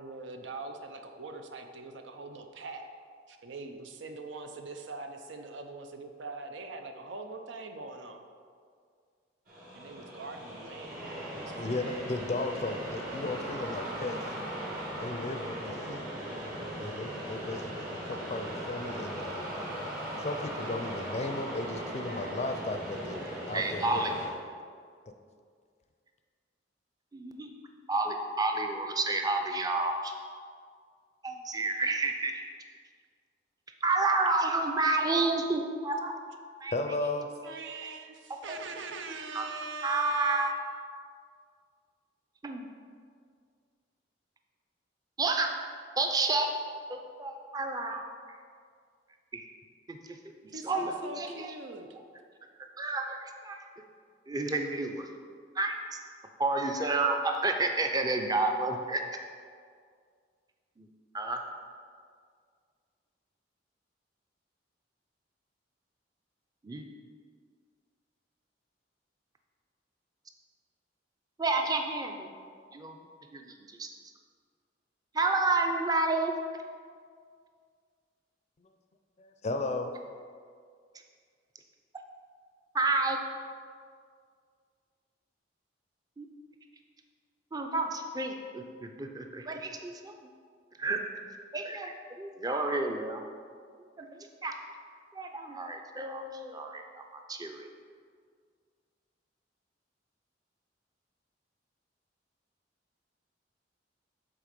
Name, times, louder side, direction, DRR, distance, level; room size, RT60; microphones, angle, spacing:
voice 1, 0.0-2.9 3.3-8.2 9.7-11.0 11.4-11.8 34.2-34.3 37.4-40.6 50.5-51.9, right 3 dB, 80° right, 5 dB, 0.6 m, -42 dB
sound 1, 9.5-24.3, right 1 dB, 50° right, 1.8 m, -38 dB
voice 2, 11.6-14.2 15.0-16.0 16.8-19.7 20.2-24.1 25.1-25.2 36.7-37.3 78.6-78.7 79.2-79.9, left 2 dB, 35° left, 6 dB, 0.4 m, -35 dB
voice 3, 23.5-24.1 27.1-27.5 27.9-30.1 31.2-32.5 33.8-36.1 36.6-36.7 37.8-37.9 38.5-38.6 39.3-39.5 39.8-40.5 42.4-42.7 45.2-45.5 46.0-46.5 46.9-48.1 49.3-49.4 49.9-50.4 50.6-51.5 52.8-53.7 54.3-55.1 55.6-56.0 56.4-59.0 60.8-60.9 61.1-61.4 66.6-66.8 71.4-72.3 72.7-72.9 73.3-73.4 73.8-73.9 75.1-76.3 82.7-83.2 86.2-86.3 87.5-90.1 90.8-91.0 91.5-93.2 94.0-94.1 94.4-94.5 95.1-97.0 97.3-97.7, right 3 dB, 20° right, 4 dB, 0.5 m, -30 dB
7.6 x 4.1 x 5.2 m, 2.1 s
head